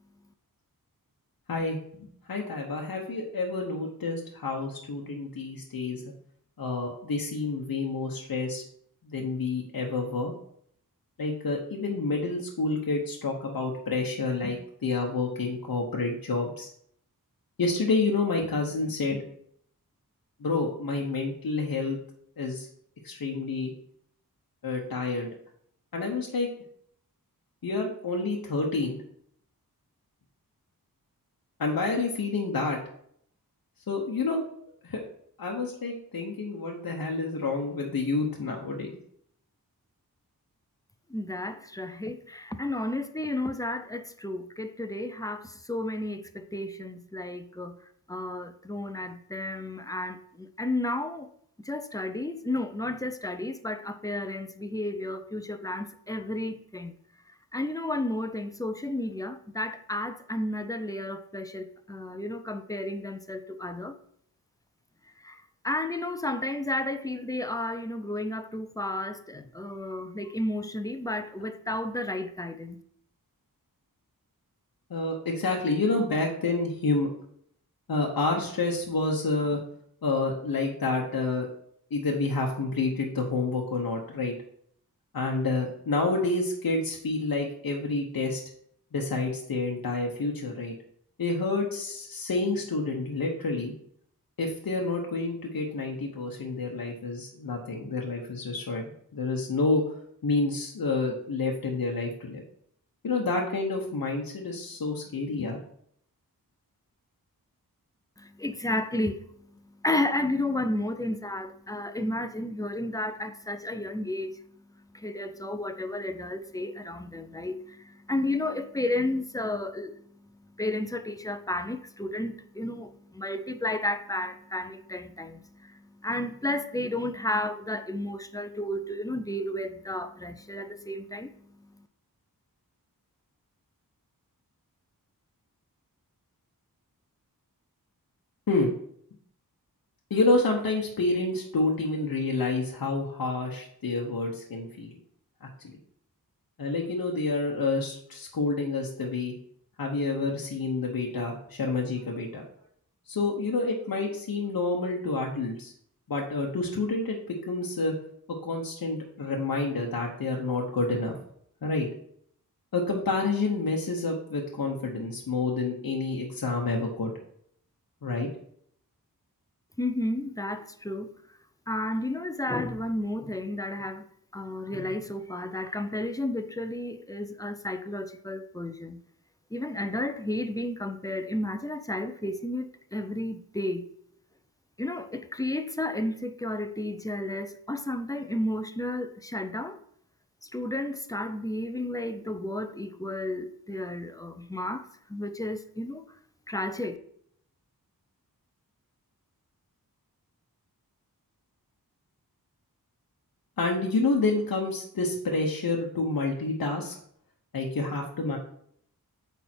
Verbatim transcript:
Hi, hi Taiba. Have you ever noticed how students these days uh, they seem way more stressed than we ever were? Like uh, even middle school kids talk about pressure like they are working corporate jobs. Yesterday, you know, my cousin said, "Bro, my mental health is extremely uh, tired," and I was like, "You're only thirteen, and why are you feeling that?" So, you know, I was like thinking, what the hell is wrong with the youth nowadays? That's right. And honestly, you know, that it's true. Kids today have so many expectations like uh, uh, thrown at them, and and now just studies. No, not just studies, but appearance, behavior, future plans, everything. And you know, one more thing, social media that adds another layer of pressure. Uh, you know, comparing themselves to other, and you know sometimes that I feel they are you know growing up too fast, uh, like emotionally but without the right guidance. Uh, exactly. You know, back then, hum, uh, our stress was uh, uh, like that. Uh, either we have completed the homework or not, right? And uh, nowadays, kids feel like every test decides their entire future, right? It hurts saying student literally, if they are not going to get ninety percent, their life is nothing. Their life is destroyed. There is no means uh, left in their life to live. You know, that kind of mindset is so scary, yeah. Exactly. And you know one more thing that uh, imagine hearing that at such a young age. Kid absorb whatever adults say around them, right? And you know if parents uh, parents or teacher panic, student you know multiply that pa- panic ten times. And plus they don't have the emotional tool to you know deal with the pressure at the same time. Hmm. You know, sometimes parents don't even realize how harsh their words can feel, actually. Uh, like, you know, they are uh, s- scolding us the way. Have you ever seen the beta, Sharma ji ka beta? So, you know, it might seem normal to adults, but uh, to student, it becomes a, a constant reminder that they are not good enough, right? A comparison messes up with confidence more than any exam ever could, right? Mm-hmm, that's true. And you know, that one more thing that I have uh, realized so far that comparison literally is a psychological version. Even adult hate being compared. Imagine a child facing it every day. You know, it creates a insecurity, jealous, or sometimes emotional shutdown. Students start behaving like the worth equal their uh, marks, which is you know tragic. And you know, then comes this pressure to multitask. Like you have to ma-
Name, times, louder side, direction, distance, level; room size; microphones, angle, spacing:
voice 1, 1.5-6.1 6.6-8.6 9.0-10.3 11.2-16.7 17.6-19.2 20.4-22.0 22.4-22.7 23.0-23.7 24.6-25.3 25.9-26.5 27.6-29.0 31.6-32.8 33.9-34.4 34.8-35.0 35.4-39.0 74.9-77.1 77.9-79.6 80.0-81.5 81.9-84.3 85.1-88.4 88.9-90.7 91.2-93.7 94.4-98.8 99.1-102.4 103.0-105.6 138.5-138.7 140.1-144.9 145.4-145.8 146.6-149.3 149.8-152.4 153.1-155.7 156.1-157.2 157.5-157.9 158.4-161.2 161.6-161.9 162.7-167.1 168.0-168.3 203.6-206.9 207.5-208.4, left 3 dB, 70° left, 0.9 m, -29 dB
voice 2, 41.1-47.8 48.1-51.3 51.6-56.9 57.3-64.0 65.2-72.8 108.2-131.9 169.8-171.1 171.7-174.1 174.3-179.0 179.5-183.9 184.8-189.8 190.4-196.2 196.5-197.0, left 1 dB, 10° left, 0.5 m, -32 dB
8.5 x 3.5 x 4.3 m
wide cardioid pair, 95°, 37 cm